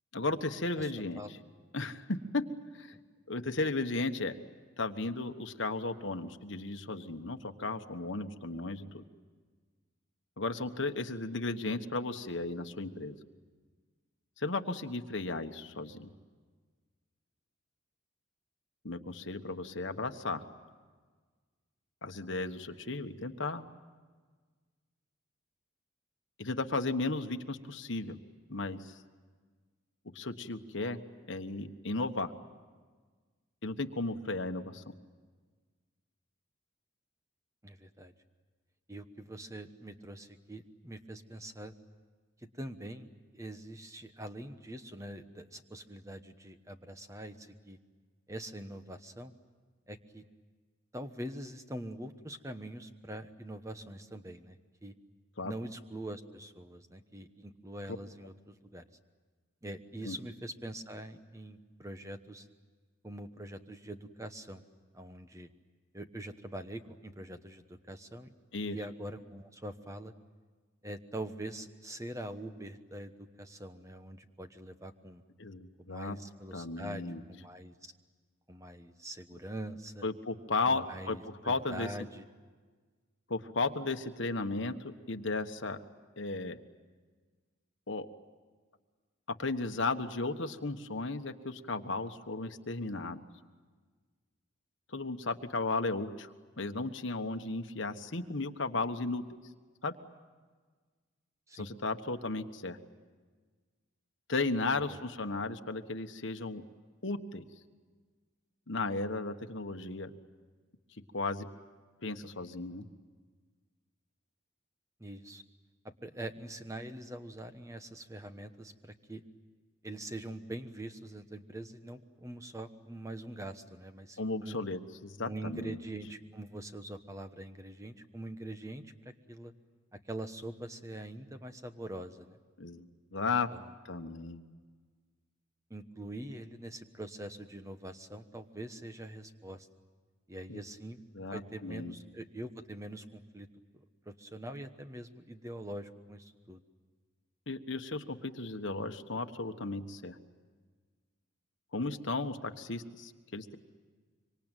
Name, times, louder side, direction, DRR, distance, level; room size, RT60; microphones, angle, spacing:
voice 1, 0.1-1.2 1.7-2.4 2.7-2.9 3.3-4.4 4.8-9.0 10.4-13.2 14.4-16.1 18.8-20.4 22.0-23.6 26.4-28.2 28.5-29.0 30.1-31.0 31.3-32.3 33.6-34.8 55.4-55.5 60.0-60.2 68.5-68.8 75.4-76.2 76.5-77.2 80.0-81.2 81.4-81.9 83.3-85.8 86.2-86.6 87.9-88.1 89.4-93.2 94.9-99.2 99.8-100.0 101.5-102.8 104.3-106.6 107.0-107.4 108.7-110.1 111.1-111.5 112.0-112.8 124.2-125.8 132.6-133.5 133.9-134.4 140.5-140.6 141.1-141.9 147.5-150.2 151.7-153.6, left 3 dB, 60° left, 6 dB, 1.3 m, -35 dB
voice 2, 0.8-1.4 2.9-3.0 37.6-38.1 38.9-41.7 42.5-43.1 43.3-47.8 48.3-49.3 49.9-50.2 50.9-54.9 55.4-58.8 59.6-62.5 63.0-64.6 64.9-65.5 65.9-68.3 68.6-70.1 70.8-73.1 73.4-75.2 75.9-77.9 78.5-80.1 80.7-82.2 101.5-101.7 104.9-105.0 115.0-115.4 116.0-119.2 119.8-124.6 125.2-129.5 129.9-132.4 133.5-133.7 135.7-139.7 140.3-141.0 141.3-143.5 143.7-146.6, right 1 dB, 15° right, 8 dB, 1.1 m, -44 dB
25.5 x 24.5 x 9.1 m, 1.4 s
head